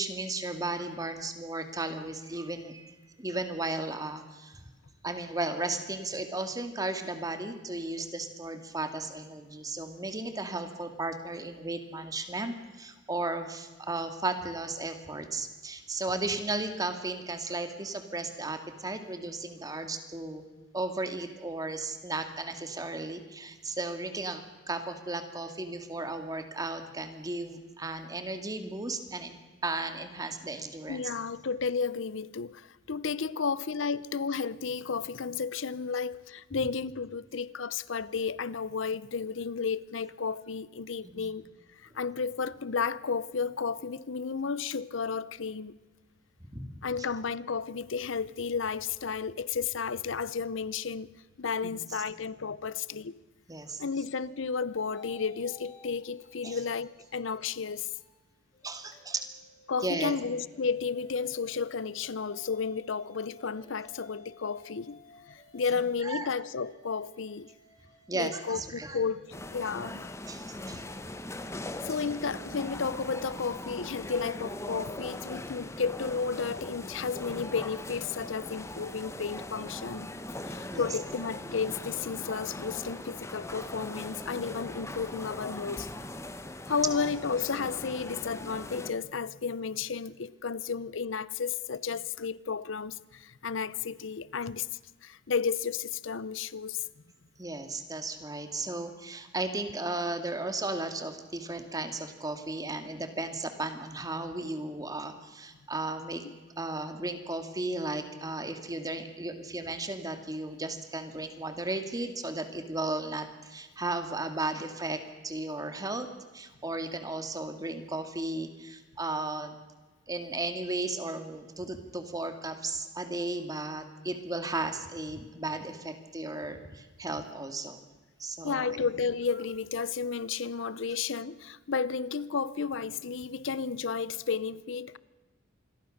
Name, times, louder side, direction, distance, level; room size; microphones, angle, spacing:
voice 1, 0.0-4.6 5.0-20.4 20.7-31.1 41.0-41.3 46.5-46.8 51.6-51.8 53.5-53.8 56.4-56.6 58.6-59.3 59.8-60.1 65.7-66.3 68.1-69.0 70.3-71.0 80.7-80.9 97.4-106.2 106.6-116.1 116.3-119.6 120.1-127.8 128.2-128.8, right 2 dB, 20° right, 2.3 m, -35 dB
voice 2, 30.9-41.4 41.8-45.7 46.8-53.2 53.8-57.9 59.7-65.0 65.3-67.5 68.1-70.1 71.8-80.1 80.4-85.9 86.7-94.7 95.0-96.9 106.2-106.3 128.4-135.0, left 5 dB, 75° left, 0.7 m, -32 dB
sound 1, 54.0-58.1 58.5-72.0, left 2 dB, 35° left, 7.7 m, -57 dB
sound 2, 69.3-88.9, left 1 dB, 15° left, 1.2 m, -40 dB
27.0 x 21.5 x 6.6 m
head